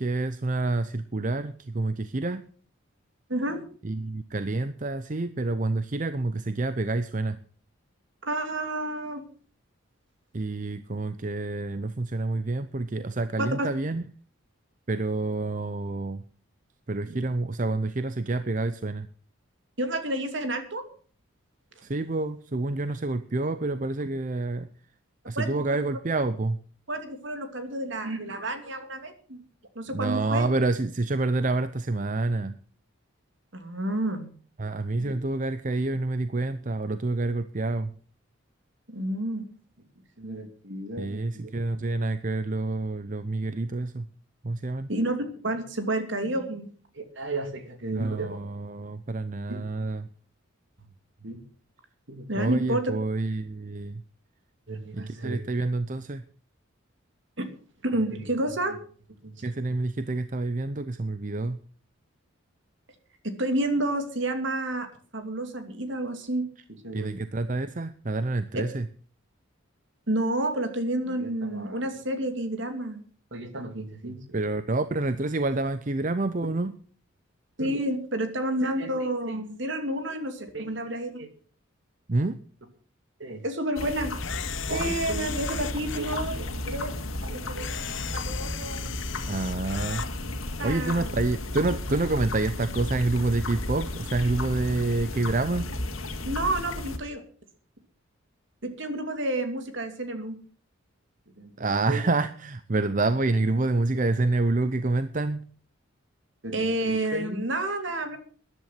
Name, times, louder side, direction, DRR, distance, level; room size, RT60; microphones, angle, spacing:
voice 1, 0.0-2.4 3.8-7.4 10.3-14.0 14.9-16.2 16.9-19.1 21.8-24.7 25.3-26.6 29.9-32.6 34.6-37.9 41.0-44.1 44.4-44.9 48.0-50.1 52.4-54.0 54.9-56.2 59.4-61.6 66.9-68.9 74.3-76.7 82.1-82.4 89.3-90.0 90.6-95.7 101.6-105.5, right 2 dB, 40° right, 12 dB, 0.6 m, -28 dB
voice 2, 3.3-3.6 8.2-9.2 13.4-13.7 17.1-17.2 19.8-20.8 25.3-25.6 26.9-29.4 29.7-30.5 33.5-34.3 35.0-35.1 38.9-39.5 40.2-41.5 44.9-46.7 46.9-48.4 49.5-49.6 51.2-51.4 52.1-52.8 54.7-55.4 57.4-57.5 57.8-58.8 59.7-59.8 63.2-64.9 65.1-67.1 70.1-73.0 73.3-74.2 77.6-81.3 83.2-84.1 84.7-86.9 87.2-88.9 90.6-91.1 96.2-97.2 98.6-100.4 101.4-102.1 106.4-108.2, right 1 dB, 60° right, 7 dB, 2.8 m, -30 dB
sound 1, 83.8-97.0, left 1 dB, 85° left, 2.1 m, -33 dB
Camera, 84.2-86.2 87.6-90.1, left 9 dB, 60° left, 1.0 m, -37 dB
14.0 x 11.0 x 5.9 m, 0.44 s
head